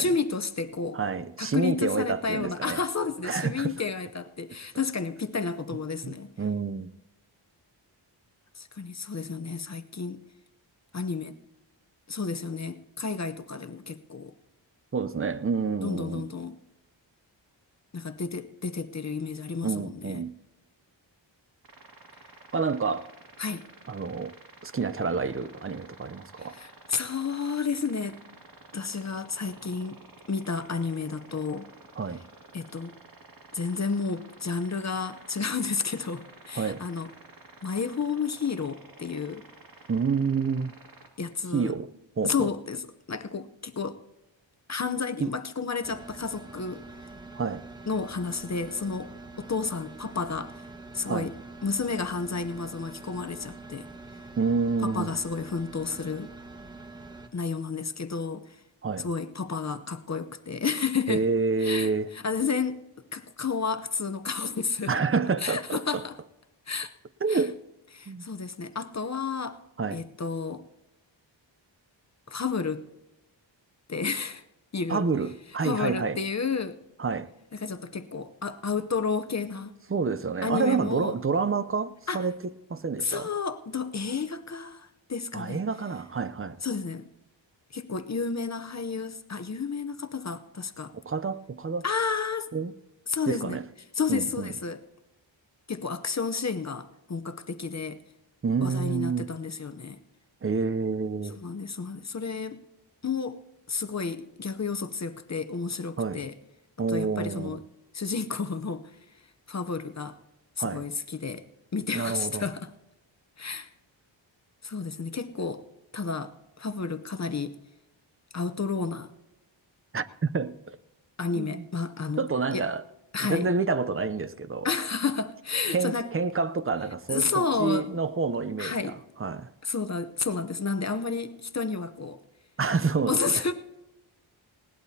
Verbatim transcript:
趣味としてこう、はい、確立されたような、あ、そうですね、市民権を得たって、確かにぴったりな言葉ですね。うん。確かにそうですよね、最近、アニメ、そうですよね、海外とかでも結構、そうですね。うどんどんどんん。どん、なんか出て、出てってるイメージありまうすもんん。うね。ん。まあなんか、はい。あの、好きなキャラがいるアニメとかありますか？そうですね。私が最近見たアニメだと、はい。えっと、全然もうジャンルが違うんですけど、はい。あの、マイホームヒーローっていううーん。やつ、ヒーロー。ほうほそうです。なんかこう、結構、犯罪に巻き込まれちゃった家族う。はい。の話で、そのお父さん、パパが、すごい、はい。娘が犯罪にまず巻き込まれちゃって、うーパパがん。すごい奮闘する内容なんですけど、はい。すごいパパがかっこよくて へえ。あ、全然、か顔は普通の顔です。そうですね。あとは、えっはい。と、ファブルっていう、ファブル。はいファブルってはいはい。いう、はい。なんかちょっと結構ア、アウトロー系なそうですよね。アニメあれなんかドラ、ドも、ラマ化されてませんでした？そう、ど、映画化ですかあ、映ね。画かな？はいはい。そうですね。結構有名な俳優、あ、有名な方が確か、岡田岡田んそうですね。ですかね。そうです、そうでうんす。結構アクションシーンが本格的でうん。話題になってうーん。たんですよね。へえ。そうなんです、そうなんです。それもすごい逆要素強くて面白くはい。て、あとやっぱりそのおー。主人公のファブルがすはい。ごい好きで見てなまるほど。した。そうですね。結構、ただファブルかなりアウトローなアニメ。まあ、あの、ちょっとなんいや、か、全然見はい。たことないんですけど、けそう、ん、な、喧嘩とか、なんかそ、そっそう、ちの方のイメージが。はい。はい。そうだ、そうなんです。なんであんまり人にはこあ、そうう、おすすなんですね。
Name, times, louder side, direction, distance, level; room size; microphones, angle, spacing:
voice 1, 0.0-1.0 1.4-6.3 8.6-10.2 10.9-11.4 12.1-14.3 15.8-16.6 17.9-20.3 23.4-23.6 26.4-28.2 28.7-30.0 30.3-31.7 32.5-33.0 33.5-37.1 37.6-39.5 41.2-41.7 42.2-44.0 44.7-46.8 47.9-50.7 50.9-51.3 51.6-53.9 54.8-56.3 57.3-58.6 59.0-61.2 61.6-62.8 63.1-64.9 65.4-66.2 66.7-66.9 67.3-67.4 67.9-69.6 69.9-70.6 72.3-72.8 73.9-74.4 74.7-75.1 75.6-76.8 77.5-79.8 80.4-81.2 82.1-82.2 83.0-85.6 86.6-87.0 87.7-90.9 91.8-92.5 93.1-93.6 93.9-94.8 95.7-98.0 98.6-100.0 101.4-102.6 103.0-103.4 103.7-106.3 106.9-107.6 107.9-108.8 109.5-110.2 110.6-111.4 111.7-112.7 113.4-113.7 114.6-115.6 115.9-117.5 118.3-119.1 121.2-122.3 122.5-122.6 123.1-123.5 124.6-126.1 127.1-127.9 128.6-129.0 129.6-132.2 133.1-133.5, left 5 dB, 35° left, 0.7 m, -31 dB
voice 2, 0.9-2.8 3.2-3.7 6.0-6.9 14.9-16.3 19.6-20.3 22.5-23.1 23.9-24.4 24.6-26.7 32.0-32.2 36.5-36.8 39.9-40.7 41.5-41.9 42.2-42.5 45.2-45.3 47.3-47.6 51.0-51.3 54.4-55.1 58.8-59.1 61.1-62.1 64.9-66.0 67.2-67.6 68.1-68.3 69.8-70.0 74.9-76.2 77.0-77.3 79.9-82.4 82.7-83.3 85.3-86.6 90.9-91.9 92.5-92.7 93.3-93.7 94.1-94.5 98.4-99.3 100.4-101.4 106.0-106.2 106.8-107.6 110.6-110.9 111.9-112.5 119.9-120.8 121.4-121.6 122.2-122.8 123.2-124.7 125.7-128.7 129.2-129.5 132.6-133.4, right 4 dB, 30° right, 0.6 m, -28 dB
sound 1, 21.6-41.1, right 2 dB, 45° right, 2.3 m, -51 dB
sound 2, 45.8-57.3, right 2 dB, 10° right, 1.4 m, -45 dB
20.0 x 18.0 x 2.8 m
wide cardioid pair, 100°, 46 cm